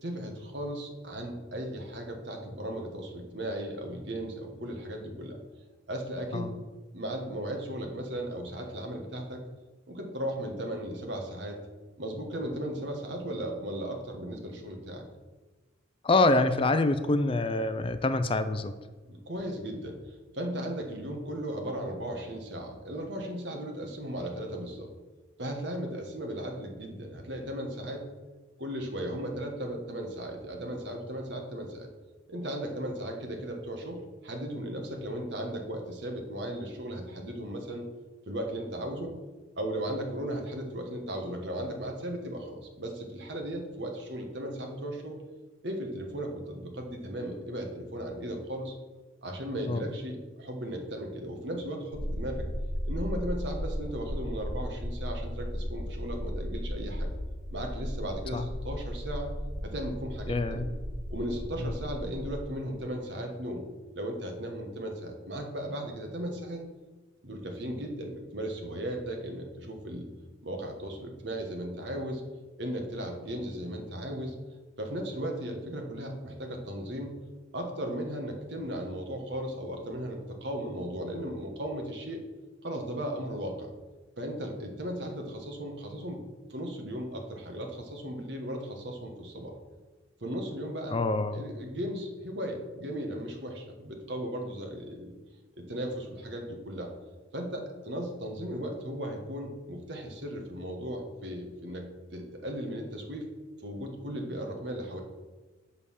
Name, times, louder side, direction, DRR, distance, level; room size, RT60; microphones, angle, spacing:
voice 1, 0.0-5.4 5.9-6.5 6.9-9.4 9.9-11.6 12.0-15.1 19.1-24.9 25.4-28.0 28.6-31.9 32.3-37.8 38.3-39.2 39.6-45.2 45.6-48.8 49.2-52.5 52.8-57.1 57.5-59.3 59.6-60.6 61.1-63.6 63.9-66.6 67.2-70.1 70.4-72.2 72.6-74.3 74.8-77.1 77.5-82.2 82.6-83.7 84.2-86.2 86.5-89.5 90.2-91.0 91.3-95.1 95.6-96.9 97.3-103.3 103.6-105.0, right 1 dB, 65° right, 2 dB, 1.5 m, -36 dB
voice 2, 16.0-18.8 49.7-49.8 58.3-58.5 60.3-60.7 90.9-91.4, left 2 dB, 30° left, 11 dB, 0.4 m, -26 dB
sound 1, 51.9-62.3, equal, 40° right, 2.6 m, -35 dB
6.7 x 5.6 x 6.4 m, 1.3 s
head